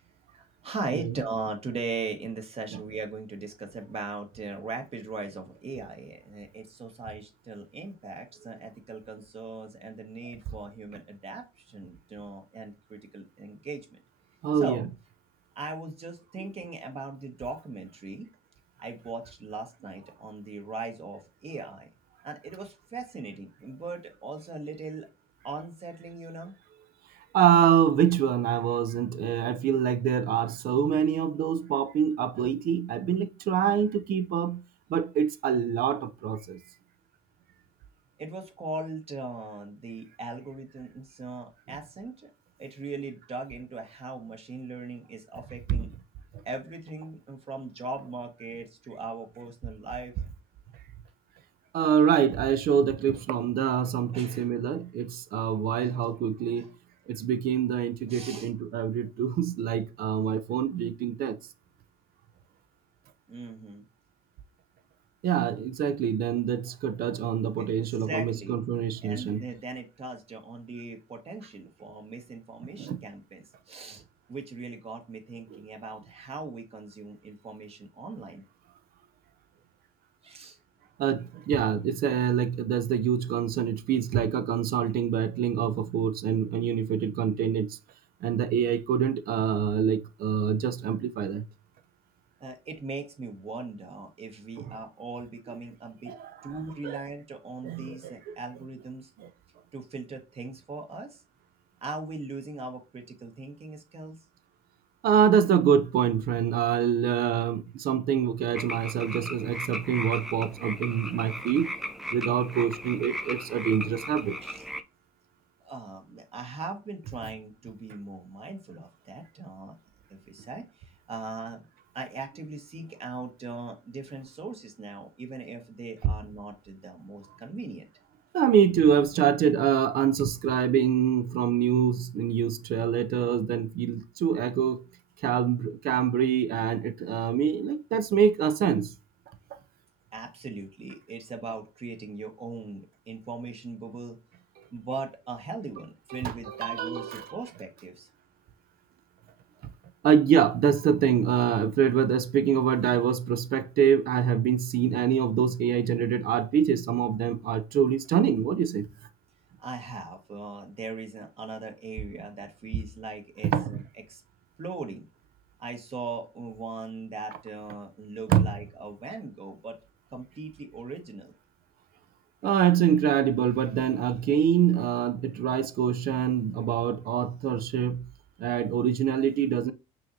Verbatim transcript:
Hi, t- Hello. uh, today in this session we are going to discuss about uh, rapid rise of A I, uh, its societal impacts, uh, ethical concerns, and the need for human adaptation you know, and critical engagement. Oh, yeah. So, I was just thinking about the documentary I watched last night on the rise of A I, and it was fascinating, but also a little unsettling, you know. Uh, which one? I wasn't. Uh, I feel like there are so many of those popping up lately. I've been like trying to keep up, but it's a lot of process. It was called uh, the algorithm's uh, ascent. It really dug into how machine learning is affecting everything from job markets to our personal lives. Uh, right. I show the clips from the something similar. It's uh, wild how quickly it's became the integrated into every tools like uh, my phone predicting text. Hmm. Yeah, exactly. Then let's go touch on the potential of a Exactly. And misinformation. th- then it touched on the potential for misinformation campaigns, which really got me thinking about how we consume information online. Uh, yeah, it's a, like that's the huge concern. It feels like a consulting battling of a force and, and unified content. It's and the A I couldn't uh, like uh, just amplify that. Uh, it makes me wonder if we are all becoming a bit too reliant on these algorithms to filter things for us. Are we losing our critical thinking skills? Uh, that's the good point, friend. I'll uh, something will catch myself just as accepting what pops up in my feed without questioning it. It's a dangerous habit. Um, I have been trying to be more mindful of that, uh, if we say. Uh, I actively seek out uh, different sources now, even if they are not the most convenient. Uh, me too. I've started uh, unsubscribing from news news trail letters, then feel to echo Cam- Cambry, and it uh, me like that's make a sense. Absolutely. It's about creating your own information bubble, but a healthy one filled with diverse perspectives. Uh, yeah, that's the thing. Uh, Fred, with uh, speaking of a diverse perspective, I have been seen any of those A I generated art pieces. Some of them are truly stunning. What do you say? I have. Uh, there is a- another area that feels like it's uh, exploding. I saw one that uh, looked like a Van Gogh, but completely original. Uh, it's incredible, but then again, uh, it raises question about authorship and originality. Doesn't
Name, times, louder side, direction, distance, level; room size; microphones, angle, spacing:
voice 1, 0.3-14.0 14.5-14.9 15.5-18.3 18.8-21.9 22.2-25.1 25.4-26.5 38.2-42.3 42.6-45.9 46.4-50.1 54.1-54.5 56.6-56.7 58.1-58.5 63.3-63.8 67.6-68.5 69.0-74.0 74.3-78.4 80.2-80.6 92.4-99.1 99.7-101.2 101.8-104.2 114.4-114.7 115.6-119.8 120.3-121.6 121.9-127.9 140.1-144.2 144.7-148.1 159.6-163.8 164.1-164.2 164.6-165.0 165.6-169.8 170.1-171.3, right 3 dB, 35° right, 1.1 m, -39 dB
voice 2, 14.4-14.8 27.3-34.6 34.9-36.6 45.7-45.8 51.7-56.6 57.1-61.4 65.2-69.4 72.8-73.0 81.0-87.7 88.2-91.4 96.1-96.3 96.8-97.0 97.6-98.3 99.2-99.3 105.0-111.7 112.1-114.4 128.3-134.8 135.2-138.9 146.1-147.3 150.0-158.9 163.4-163.8 168.3-168.5 172.4-178.0 178.4-179.7, right 8 dB, 60° right, 0.5 m, -25 dB
sound 1, 108.5-114.8, equal, ahead, 0.4 m, -37 dB
5.5 x 2.8 x 2.6 m
cardioid pair, 110°, 17 cm